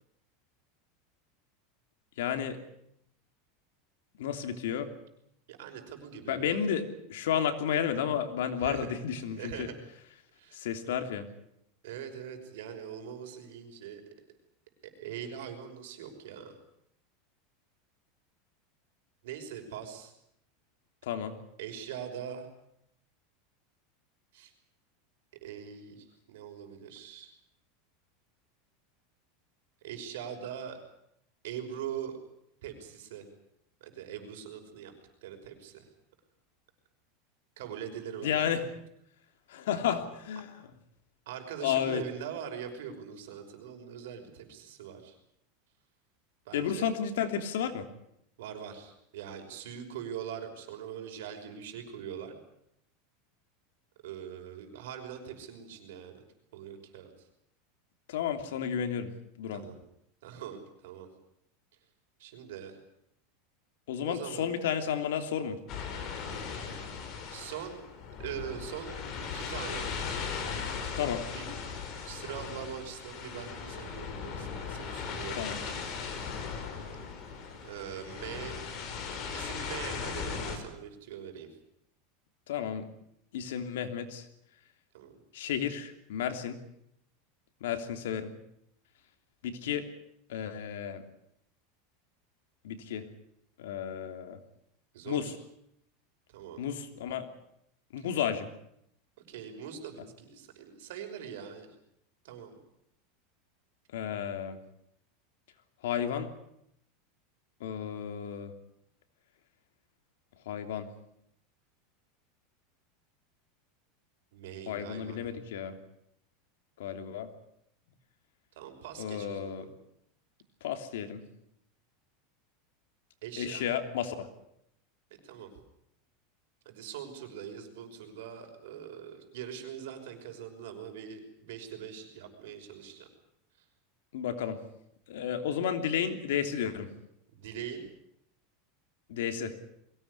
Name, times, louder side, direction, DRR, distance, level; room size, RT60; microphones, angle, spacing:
voice 1, 2.2-2.6 4.2-4.9 6.3-9.7 10.5-11.3 21.0-21.3 38.2-38.6 39.5-40.4 41.6-42.0 46.5-47.9 58.1-59.1 59.4-59.6 63.9-65.6 70.9-71.2 75.3-75.6 82.5-82.8 83.3-84.3 85.3-86.6 87.6-88.3 89.4-89.8 90.3-91.0 92.6-93.1 93.6-94.4 95.1-95.3 96.6-97.3 97.9-98.5 103.9-104.6 105.8-106.3 107.6-108.5 110.4-110.9 114.7-115.8 116.8-117.3 119.0-119.7 120.6-121.2 123.4-124.3 134.1-134.6 135.1-136.9 139.1-139.5, left 8 dB, 85° left, 7 dB, 3.1 m, -32 dB
voice 2, 5.5-6.6 8.6-8.9 9.3-9.8 10.4-10.7 11.8-14.0 14.8-16.6 19.2-20.1 21.6-22.5 24.3-24.5 25.4-27.4 29.8-30.8 31.4-32.2 32.6-33.3 33.8-34.9 35.2-35.9 37.6-38.6 41.3-45.2 46.5-46.9 48.4-52.4 54.0-56.2 56.5-57.3 59.5-59.8 60.2-61.1 62.2-62.8 64.0-64.5 67.3-67.8 68.2-69.9 71.3-75.4 77.6-78.6 79.3-81.5 84.9-85.1 94.9-95.3 96.3-96.7 98.0-98.1 99.3-101.8 102.2-102.6 114.3-115.2 118.6-119.7 123.2-123.7 125.2-125.5 126.6-133.1 137.3-137.9, right 8 dB, 75° right, 5 dB, 5.8 m, -42 dB
sound 1, 65.7-80.6, left 6 dB, 35° left, 4.4 m, -38 dB
22.5 x 17.5 x 9.8 m, 0.76 s
supercardioid pair, 165°, 0 cm